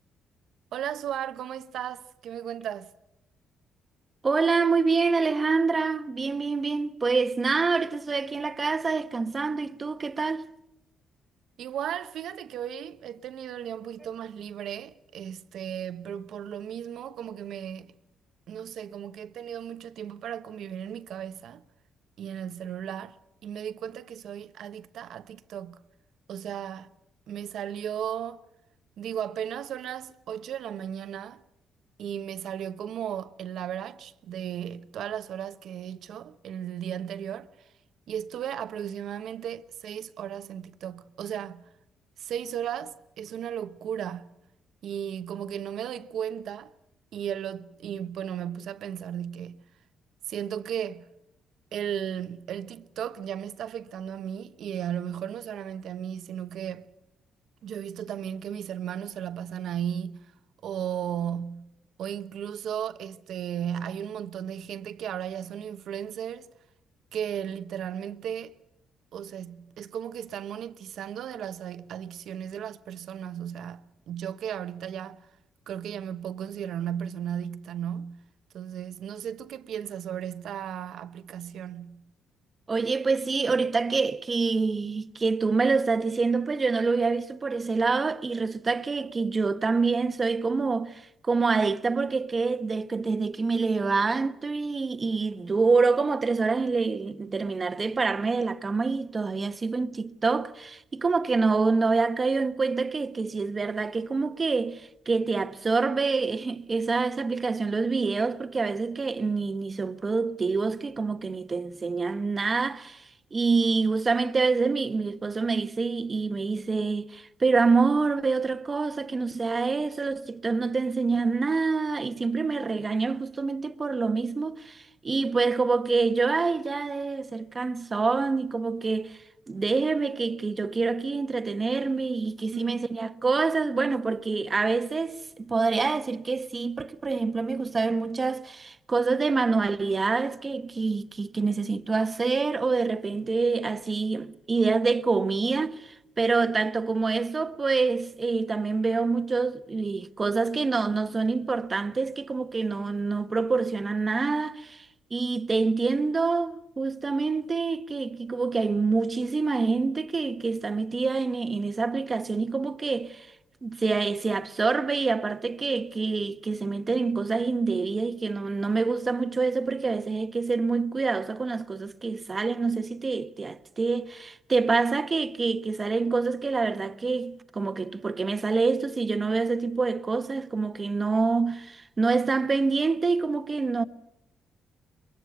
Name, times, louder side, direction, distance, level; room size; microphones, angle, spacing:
voice 1, 0.7-2.9 11.6-17.9 18.5-21.6 22.2-23.2 23.4-25.8 26.3-26.9 27.3-28.4 29.0-31.4 32.0-37.7 38.1-41.7 42.2-44.3 44.8-46.7 47.1-49.6 50.3-51.1 51.7-56.9 57.6-60.3 60.6-61.7 62.0-66.5 67.1-68.5 69.1-75.3 75.7-78.2 78.5-82.1 132.5-132.9, right 9 dB, 75° right, 0.9 m, -35 dB
voice 2, 4.2-10.5 82.7-163.3 163.6-183.8, right 4 dB, 30° right, 1.0 m, -26 dB
22.5 x 22.5 x 8.1 m
cardioid pair, 90°, 0 cm